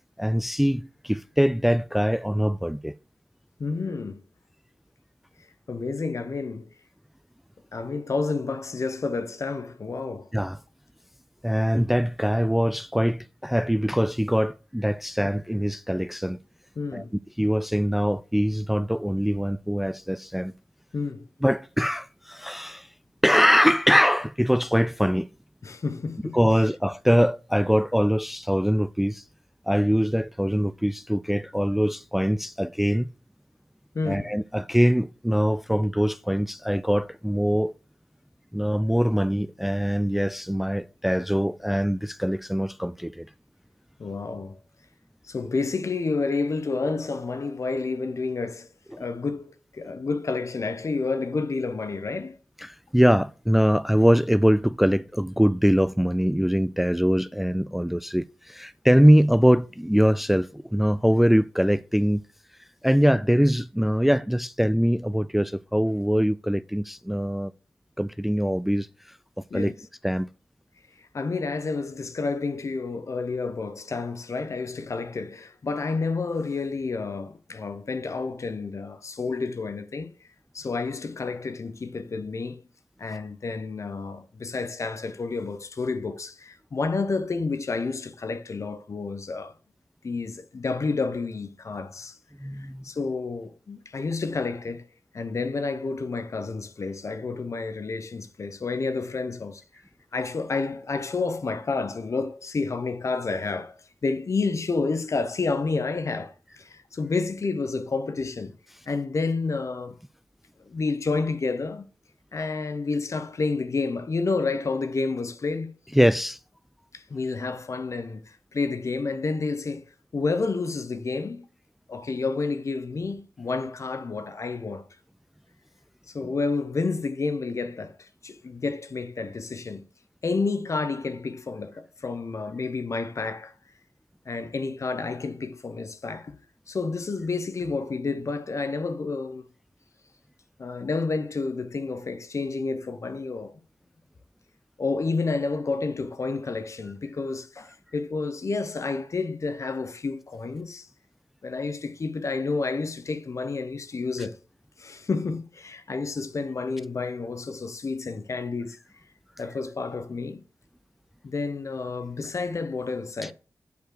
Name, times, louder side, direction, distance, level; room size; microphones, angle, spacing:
voice 1, 0.2-2.9 10.3-10.6 11.4-16.4 16.9-17.0 17.4-20.5 21.4-22.9 23.2-25.3 26.3-29.2 29.7-33.1 34.1-37.7 38.5-43.3 48.9-49.0 52.6-62.2 62.8-67.5 68.0-68.9 69.5-69.7 70.0-70.3 92.4-92.8 115.9-116.4 163.2-163.3, equal, 5° right, 0.3 m, -23 dB
voice 2, 3.6-4.2 5.7-6.7 7.7-10.3 16.8-17.1 20.9-21.3 25.6-26.4 33.9-34.3 44.0-44.6 45.2-48.7 49.0-52.4 69.5-69.7 71.0-80.3 80.5-82.6 83.0-89.5 90.0-92.2 92.6-94.9 95.1-99.6 100.1-108.6 108.9-110.0 110.6-111.9 112.3-115.7 116.9-119.8 120.1-121.5 121.9-124.9 126.1-129.9 130.2-133.5 134.3-136.4 136.7-139.4 140.6-143.6 144.8-150.9 151.4-154.4 154.8-158.8 159.4-160.4 161.2-163.3, left 4 dB, 60° left, 1.0 m, -30 dB
8.3 x 4.7 x 6.4 m
cardioid pair, 50°, 6 cm